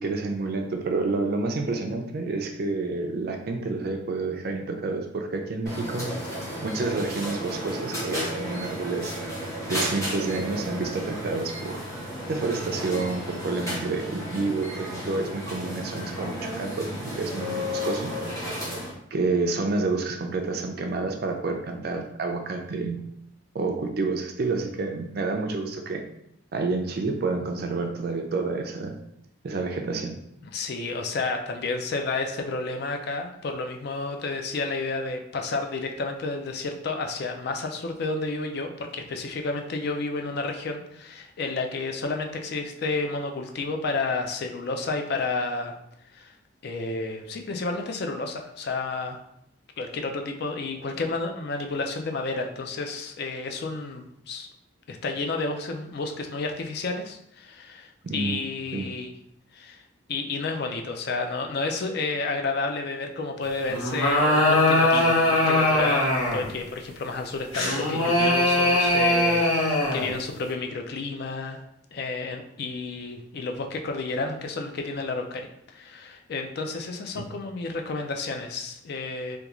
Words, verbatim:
crecen muy lento, pero lo, lo más impresionante es que la gente los haya podido dejar intocados, porque aquí en México muchas regiones boscosas que tienen árboles de cientos de años se han visto afectadas por deforestación, por problemas de cultivo. Por ejemplo, es muy común en zonas como Michoacán, por ejemplo, que es muy boscoso, que zonas de bosques completas son quemadas para poder plantar aguacate o cultivos de estilo. Así que me da mucho gusto que allá en Chile puedan conservar todavía toda esa, esa vegetación. Sí, o sea, también se da ese problema acá. Por lo mismo te decía la idea de pasar directamente del desierto hacia más al sur de donde vivo yo, porque específicamente yo vivo en una región en la que solamente existe monocultivo para celulosa y para... eh, sí, principalmente celulosa, o sea, cualquier otro tipo y cualquier ma- manipulación de madera. Entonces, eh, es un... está lleno de bosques, bosques muy artificiales Mm, sí. y... Y, y no es bonito, o sea, no, no es eh, agradable de ver cómo puede verse un bosque nativo, un bosque natural, porque por ejemplo más al sur están los bosques lluviosos, eh, que tienen su propio microclima, eh, y, y los bosques cordilleranos que son los que tienen la Araucanía. Entonces esas son como mis recomendaciones. Eh,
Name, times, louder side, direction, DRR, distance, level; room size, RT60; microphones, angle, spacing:
voice 1, 0.0-6.1 6.6-9.1 9.7-11.8 12.3-18.1 19.1-23.1 23.5-26.0 26.5-29.0 29.4-30.2 58.0-58.4 58.7-58.9 77.1-77.2, right 3 dB, 45° right, 4 dB, 0.4 m, -29 dB
sound 1, 5.7-18.9, equal, 15° left, 0.7 m, -33 dB
voice 2, 30.4-45.8 46.1-46.3 46.6-49.2 49.8-54.5 54.9-59.1 59.5-59.8 60.1-71.6 71.9-79.4, left 3 dB, 50° left, 4 dB, 0.4 m, -31 dB
sound 2, 63.7-66.5 67.5-70.1, left 1 dB, 90° left, 1.0 m, -21 dB
3.5 x 2.3 x 2.9 m, 0.75 s
head